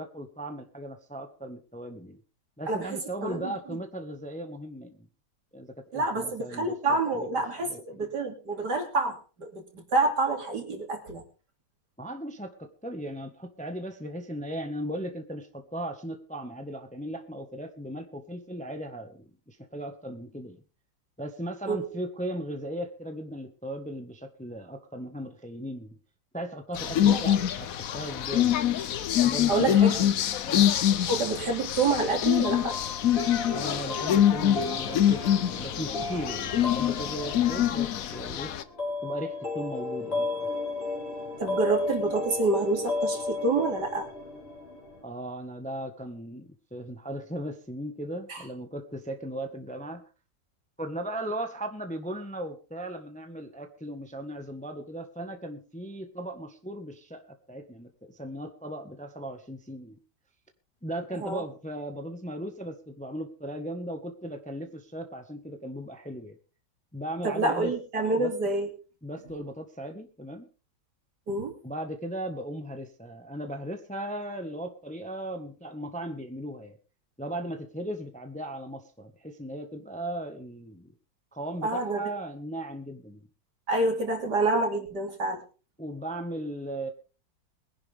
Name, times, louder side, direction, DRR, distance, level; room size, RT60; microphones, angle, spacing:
voice 1, 0.0-2.2 2.6-5.1 5.5-7.3 7.6-8.1 12.0-20.6 21.2-25.9 26.3-28.6 29.2-30.1 30.5-30.7 33.5-38.5 39.0-40.5 45.0-50.0 50.8-60.0 60.8-66.4 66.9-67.7 68.1-68.3 69.0-70.5 71.6-76.8 77.2-80.9 81.3-83.2 85.8-86.9, right 1 dB, 5° left, 5 dB, 1.3 m, -37 dB
voice 2, 2.7-3.6 5.9-11.2 21.7-21.8 27.1-27.2 29.5-30.0 31.1-32.8 41.4-44.1 48.3-48.4 61.2-61.4 67.2-68.7 71.3-71.5 81.6-82.0 83.7-85.4, right 3 dB, 60° right, 3 dB, 3.4 m, -27 dB
sound 1, 26.8-38.6, left 11 dB, 60° left, 1.1 m, -25 dB
sound 2, 32.4-45.0, left 3 dB, 30° left, 4.7 m, -34 dB
22.5 x 10.5 x 3.6 m, 0.35 s
omnidirectional pair, 2.0 m